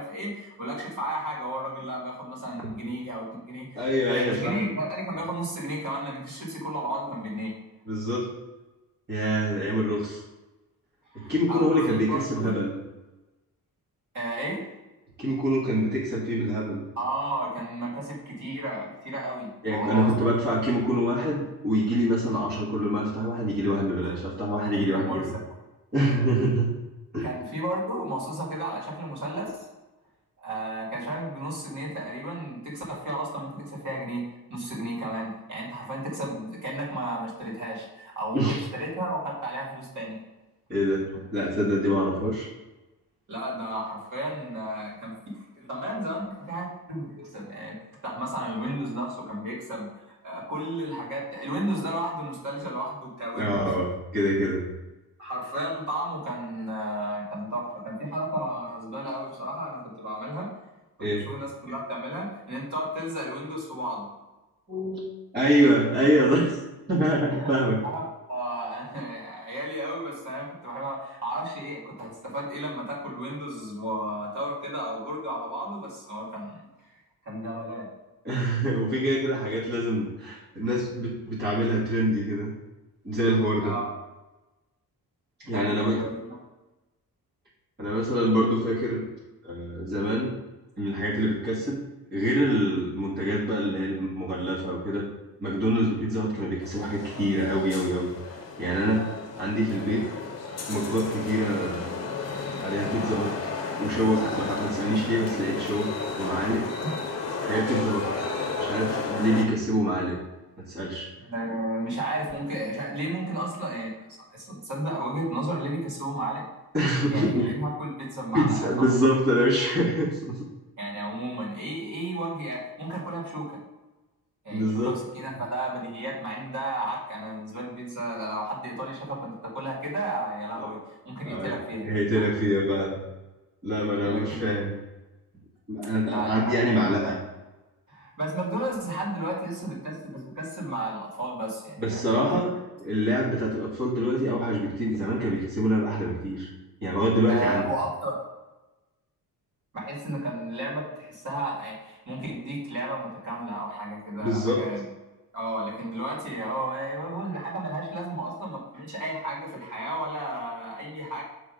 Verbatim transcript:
ايه ما يقولكش ادفع اي حاجه، هو الراجل لا بياخد مثلا جنيه او اتنين جنيه. ايوه ايوه جنيه التاني كان بياخد نص جنيه كمان، لان الشيبسي كله على بعضه كان بجنيه. بالظبط. يا ايام الرخص، الكيمو كونو هو اللي كان بيكسب هبل. آه ايه؟ الكيمو كونو كان بتكسب فيه بالهبل. اه كان مكاسب كتيره كتيره قوي. يعني انا كنت بدفع كيمو كونو واحد ويجي لي مثلا عشرة، كل ما افتح واحد يجي لي واحد ببلاش، افتح واحد يجي لي واحد ببلاش. كان في برضه مصاصه كده على شكل مثلث، آه كان شغال بنص جنيه تقريبا، تكسب فيها اصلا ممكن تكسب فيها جنيه، نص جنيه كمان، يعني انت حرفيا تكسب كانك ما ما اشتريتهاش، او ممكن اشتريتها وخدت عليها فلوس تاني. ايه ده؟ لا تصدق دي ما اعرفهاش. لا ده حرفيا آه، كان في زمان زمان كان في حاجات كتير بتكسب، يعني تفتح مثلا الويندوز نفسه كان بيكسب، آه، كل الحاجات، الويندوز ده لوحده نوستالجيا لوحده كويندوز. اه كده كده. حرفيا طعمه كان آه، كان تحفه. كان في حركه زباله قوي بصراحه انا كنت بعملها، كنت بشوف ايه؟ الناس كلها بتعملها، ان انت تقعد تلزق الويندوز في بعض. ايوه ايوه ده. فاهمك. آه، عيالي قوي بس انا كنت بحبها، معرفش ايه كنت هتستفاد ايه لما تاكل ويندوز وتاور كده او برج على بعضه، بس هو كان كان جمدان. وفي كده كده حاجات لازم الناس بت... بتعملها ترندي كده، زي الحوار ده. اه يعني انا ايوه م... ايوه بالظبط. انا مثلا برضو فاكر آه، زمان من الحاجات اللي بتكسب غير المنتجات بقى اللي هي المغلفة وكده، ماكدونالدز وبيتزا هات كانوا بيكسبوا حاجات كتيرة أوي أوي أوي. يعني أنا عندي في البيت مجات كتيرة عليها بيتزا هات، وشوك، ما تسألنيش ليه بس لقيت شوك ومعالق حاجات بيتزا هات، مش عارف ليه بيكسبوا معالق، ما تسألش. آه، مش عارف ممكن مش عارف ليه، ممكن اصلا يعني ص- تصدق وجهة نظر ليه بيكسبوا معلقه، يعني ليه هاكل بيتزا بمعلقه بيتزا طب. بالظبط، أنا مش يعني عموما ايه ايه وجه ممكن اكلها بشوكه، يعني شوكه بالظبط. وسكينه، فده بديهيات، مع ان ده عك. انا بالنسبه لي البيتزا لو حد ايطالي شافك وانت بتاكلها كده يا لهوي ممكن آه، يقتلك فيها. هيتلك فيها فعلا. لا ما أنا مش لكن فاهم، أنا أنا لا عندي يعني معلقة. بس ماكدونالدز لحد دلوقتي لسه بتكسب، بس بتكسب مع الاطفال بس، بس يعني صراحة غير. اللعب بتاعت الأطفال دلوقتي أوحش بكتير، زمان كانوا بيكسبوا لعب أحلى بكتير، يعني لغاية دلوقتي آه عن. واكتر، بحس ان كان اللعبه تحسها يعني ممكن يديك لعبه متكامله او حاجه كده بالظبط. حاجه. اه لكن دلوقتي اه هو حاجه ملهاش لازمه اصلا، ما بتعملش اي حاجه في الحياه ولا اي حاجه.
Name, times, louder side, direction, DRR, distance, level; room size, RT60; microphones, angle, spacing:
voice 1, 0.0-7.6 11.1-12.5 14.1-14.6 17.0-20.1 20.5-20.6 24.0-24.2 24.6-25.4 27.2-29.7 30.4-34.2 34.5-40.2 43.3-47.8 48.0-53.7 55.2-60.5 61.0-64.1 67.3-67.5 67.8-76.9 77.2-77.9 83.6-83.9 85.5-86.4 111.2-114.0 114.3-116.5 117.1-118.9 120.8-123.6 124.4-131.9 132.1-132.3 133.7-134.5 136.0-137.2 137.9-142.4 147.3-148.2 149.7-154.8 155.3-161.2, right 1 dB, 55° right, -4 dB, 2.2 m, -33 dB
voice 2, 3.7-4.6 7.9-8.3 9.1-10.2 11.1-12.7 15.2-16.8 19.6-25.3 25.9-26.7 27.1-27.3 38.3-38.6 40.7-42.5 53.3-54.7 61.0-61.3 64.7-65.0 65.3-66.6 66.9-67.8 78.2-82.5 83.0-83.7 85.5-86.1 87.8-89.0 89.4-90.3 90.8-91.8 92.1-95.1 95.4-98.1 98.6-99.1 99.4-100.1 100.7-101.8 102.6-103.3 103.8-105.9 106.2-106.7 107.4-108.1 108.6-110.2 110.7-111.0 116.7-117.5 118.3-120.3 124.5-124.9 130.6-130.7 131.2-131.5 131.8-133.0 133.6-134.7 135.7-137.1 141.8-142.5 142.8-146.5 146.8-147.6 154.2-154.7, equal, 25° right, -7 dB, 1.4 m, -25 dB
sound 1, 96.6-109.4, left 4 dB, 45° left, 0.9 m, -33 dB
7.1 x 3.3 x 5.1 m, 1.1 s
wide cardioid pair, 175°, 37 cm